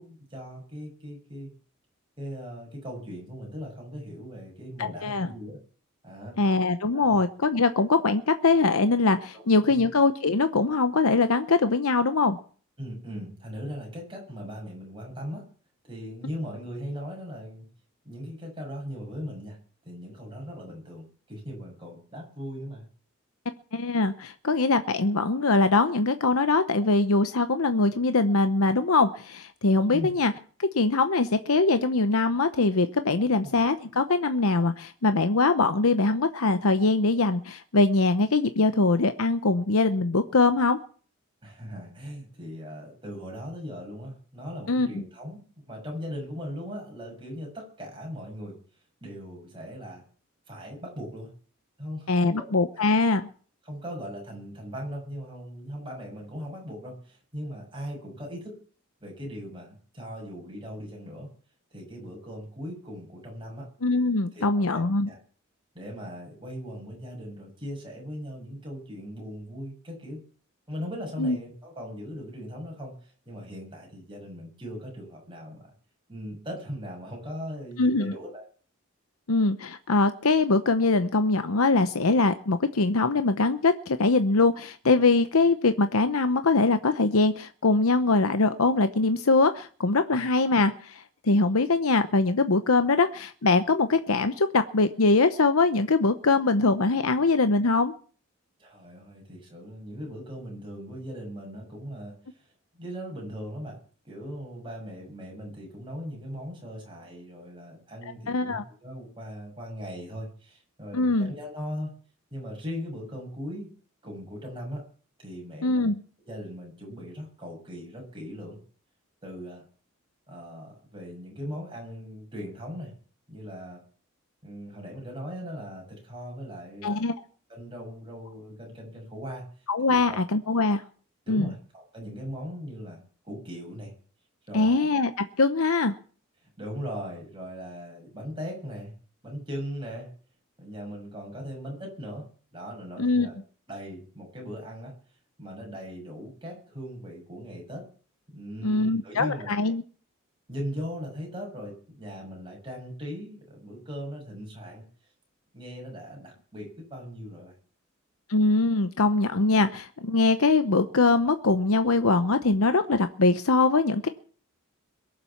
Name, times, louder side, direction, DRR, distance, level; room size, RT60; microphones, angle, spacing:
voice 1, 0.0-1.5 2.2-5.6 6.0-6.4 6.9-7.2 9.3-9.8 12.8-15.5 15.9-17.7 18.0-19.6 19.9-22.9 29.9-30.1 33.4-33.5 41.4-45.4 45.7-48.6 49.0-50.0 50.5-51.3 51.8-52.5 52.8-52.9 53.6-58.6 59.0-61.3 61.7-63.7 64.3-65.2 65.7-70.2 70.7-75.7 76.1-78.4 98.6-102.4 102.7-112.0 112.3-113.7 114.0-114.8 115.2-115.9 116.3-118.6 119.2-119.7 120.3-122.9 123.3-123.8 124.4-127.0 127.5-129.5 129.9-130.2 131.3-133.9 134.5-134.9 136.6-138.9 139.2-140.1 140.6-143.4 143.7-144.9 145.4-147.9 148.3-149.5 150.5-154.8 155.5-157.6, equal, 20° right, -1 dB, 7.1 m, -39 dB
voice 2, 4.8-5.3 6.4-12.4 23.7-30.3 30.6-40.8 44.7-44.9 52.1-53.3 63.8-65.1 71.2-71.4 77.8-78.1 79.3-97.9 108.3-108.6 110.9-111.3 115.6-115.9 126.8-127.1 129.7-130.8 131.3-131.5 134.5-135.9 143.0-143.3 148.6-149.8 158.3-164.1, left 3 dB, 80° left, 10 dB, 0.9 m, -22 dB
22.5 x 7.7 x 7.2 m, 0.43 s
head